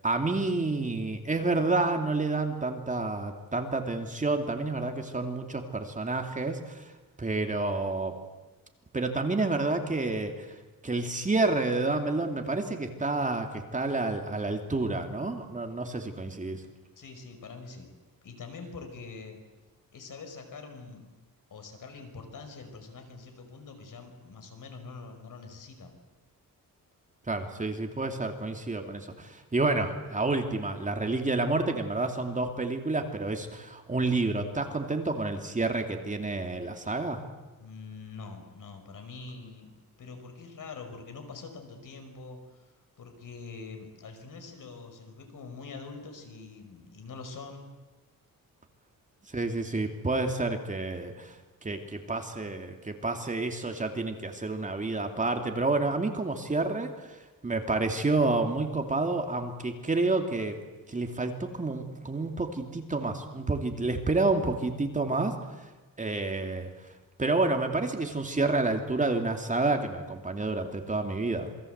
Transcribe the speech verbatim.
A mí es verdad, no le dan tanta, tanta atención, también es verdad que son muchos personajes, pero, pero también es verdad que, que el cierre de Dumbledore me parece que está, que está a la, a la altura, ¿no? ¿no? No sé si coincidís. Sí, sí, para mí sí. Y también porque es saber sacar un, o sacarle importancia al personaje en cierto punto que ya más o menos no, lo- no lo necesita. Claro, sí, sí, puede ser, coincido con eso. Y bueno, la última, La Reliquia de la Muerte, que en verdad son dos películas, pero es un libro. ¿Estás contento con el cierre que tiene la saga? Mm, No, no, para mí, pero porque es raro, porque no pasó tanto tiempo, porque al final se, lo- se los ve como muy adultos y, y no lo son. Sí, sí, sí, puede ser que, que, que pase, que pase eso, ya tienen que hacer una vida aparte, pero bueno, a mí como cierre me pareció muy copado, aunque creo que, que le faltó como, un- como un poquitito más, un poquit- le esperaba un poquitito más, eh, pero bueno, me parece que es un cierre a la altura de una saga que me acompañó durante toda mi vida.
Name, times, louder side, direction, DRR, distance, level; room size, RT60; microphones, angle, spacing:
voice 1, 0.0-6.9 7.2-8.1 8.9-10.6 10.8-16.6 27.3-37.2 49.3-51.4 51.6-60.6 60.9-65.4 66.0-66.7 67.2-71.5, right 3 dB, 20° right, 4 dB, 2.6 m, -29 dB
voice 2, 17.0-17.9 18.2-19.4 19.9-21.1 21.5-26.0 37.6-39.7 40.0-42.7 43.0-47.7, left 4 dB, 60° left, 6 dB, 5.3 m, -44 dB
27.5 x 21.5 x 8.1 m, 1.2 s
cardioid pair, 130°, 35 cm